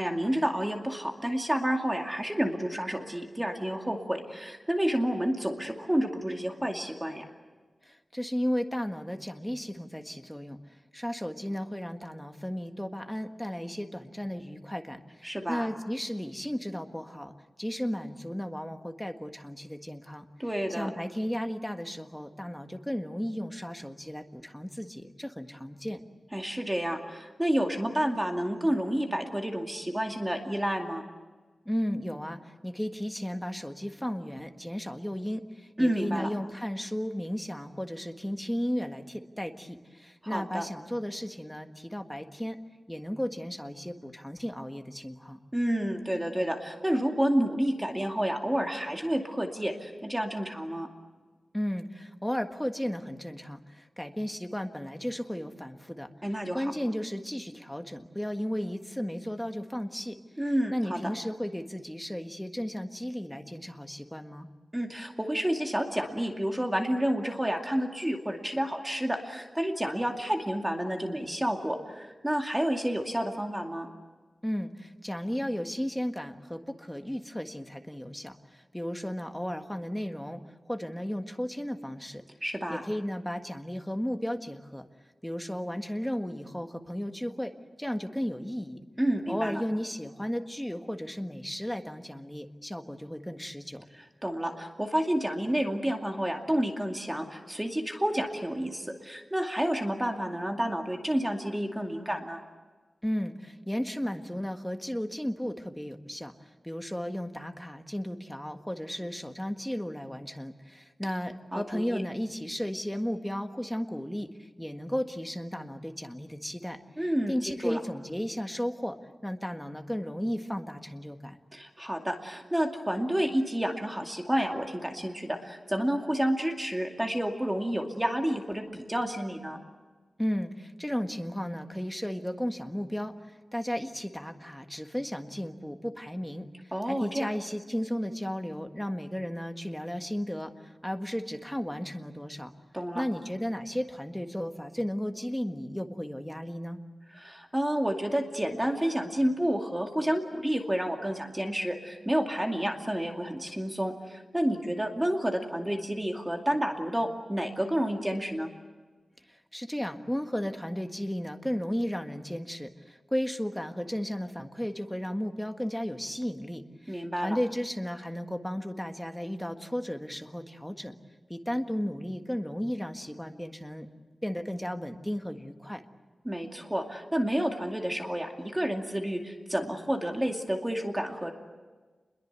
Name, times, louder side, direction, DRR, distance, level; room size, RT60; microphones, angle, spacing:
voice 1, 0.0-7.3 15.2-15.7 20.4-20.9 26.3-31.0 35.8-36.3 40.2-40.7 45.5-50.9 56.2-56.6 60.4-61.1 64.7-73.9 82.4-82.8 89.0-89.6 93.9-102.4 111.5-112.0 117.0-117.4 117.6-117.8 121.5-129.6 136.7-137.3 142.7-143.0 147.1-158.5 166.9-167.4 176.2-181.3, equal, 10° right, 3 dB, 2.4 m, -30 dB
voice 2, 7.8-10.6 10.9-17.3 17.6-20.3 20.7-26.0 31.6-42.6 42.9-45.4 51.5-56.1 56.5-60.2 60.7-64.5 74.4-80.4 80.7-82.2 82.7-84.9 85.2-87.5 87.8-88.8 89.3-93.8 103.0-106.3 106.6-116.8 117.3-119.0 119.2-121.4 130.2-133.1 133.5-136.5 136.9-142.5 142.9-146.8 159.3-171.0 171.3-173.9 174.2-175.8, equal, 5° left, 6 dB, 1.6 m, -34 dB
28.0 x 22.0 x 8.2 m, 1.3 s
wide cardioid pair, 110°, 0 cm